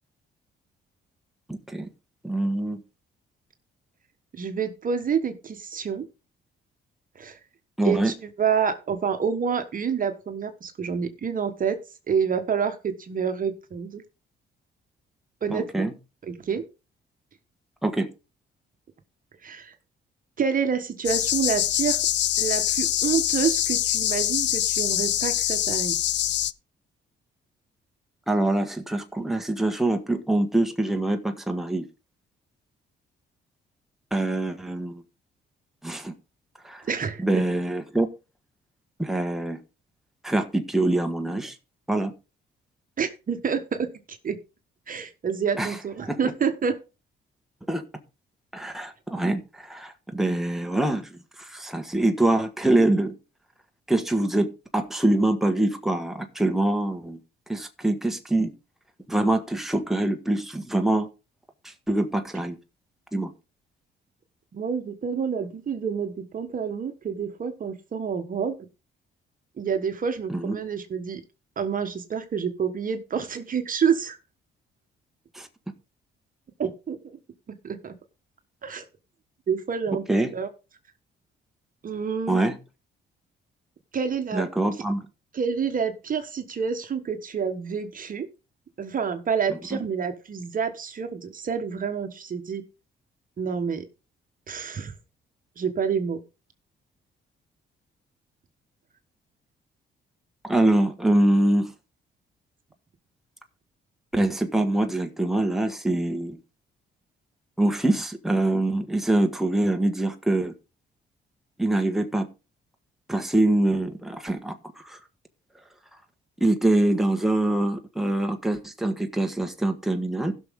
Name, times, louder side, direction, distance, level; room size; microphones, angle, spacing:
voice 1, 1.5-1.9 2.2-2.8 7.8-8.1 15.5-15.9 17.8-18.1 28.3-31.9 34.1-35.0 35.8-36.1 36.6-36.8 37.2-38.1 39.0-39.6 40.2-41.5 41.9-42.1 45.6-45.7 46.1-46.2 47.7-47.8 48.5-51.1 51.4-53.1 53.9-57.2 57.5-58.5 59.1-61.1 61.9-62.6 63.1-63.3 70.3-70.5 75.3-75.5 80.1-80.3 82.3-82.6 84.3-85.0 89.7-89.8 100.4-101.7 104.1-106.4 107.6-110.5 111.6-112.3 113.1-114.6 114.8-115.0 116.4-120.3, right 1 dB, ahead, 1.4 m, -24 dB
voice 2, 4.3-6.1 7.1-7.4 7.8-11.8 12.1-14.0 15.4-15.9 16.2-16.6 19.4-19.7 20.4-22.0 22.4-26.0 36.8-37.4 43.0-44.4 44.9-46.8 64.5-68.5 69.6-71.2 71.6-74.2 76.6-77.2 77.5-77.9 78.6-78.8 79.5-80.5 81.8-82.4 83.9-84.5 85.3-88.3 88.8-92.6 93.4-93.8 94.5-94.9 95.6-96.2, right 6 dB, 45° right, 1.3 m, -28 dB
sound 1, 21.0-26.5, left 12 dB, 65° left, 0.5 m, -24 dB
16.0 x 6.3 x 3.6 m
cardioid pair, 90°, 20 cm